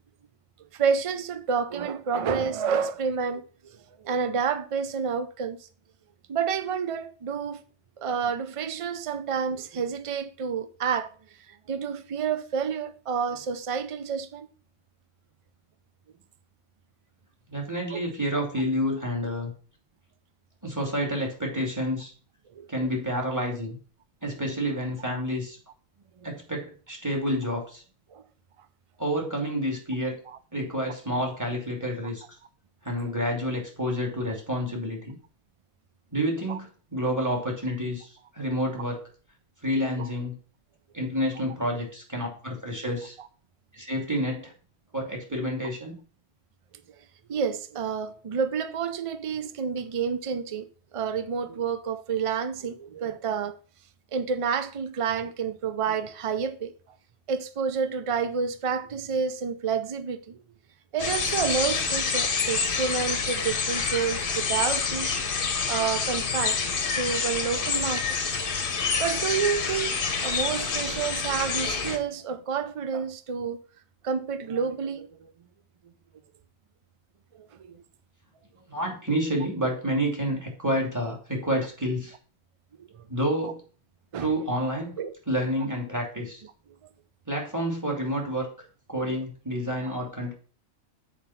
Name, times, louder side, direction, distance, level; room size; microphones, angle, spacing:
voice 1, 0.7-5.7 6.3-7.6 8.0-11.1 11.5-14.5 17.9-18.0 22.5-22.7 26.2-26.3 28.1-28.2 30.3-30.4 33.1-33.2 36.5-36.6 40.0-40.1 43.2-43.3 47.3-53.5 54.1-56.7 57.3-60.4 60.9-65.2 65.7-66.6 67.0-68.1 68.7-73.6 74.0-75.3 77.3-77.8 82.8-83.0 83.4-83.5 84.1-84.3 85.0-85.1 89.1-89.2 89.8-89.9, right 6 dB, 45° right, 0.4 m, -29 dB
voice 2, 17.5-19.5 20.6-22.1 22.7-23.8 24.2-25.6 26.2-27.8 29.0-30.2 30.5-32.2 32.8-35.2 36.1-39.0 39.6-40.4 40.9-43.2 43.7-44.5 44.9-45.9 78.7-82.1 83.1-83.6 84.2-84.9 85.3-86.4 87.3-88.5 88.9-90.3, equal, 15° right, 2.4 m, -29 dB
sound 1, 61.0-72.0, left 5 dB, 45° left, 1.1 m, -27 dB
7.2 x 5.1 x 5.7 m
omnidirectional pair, 1.4 m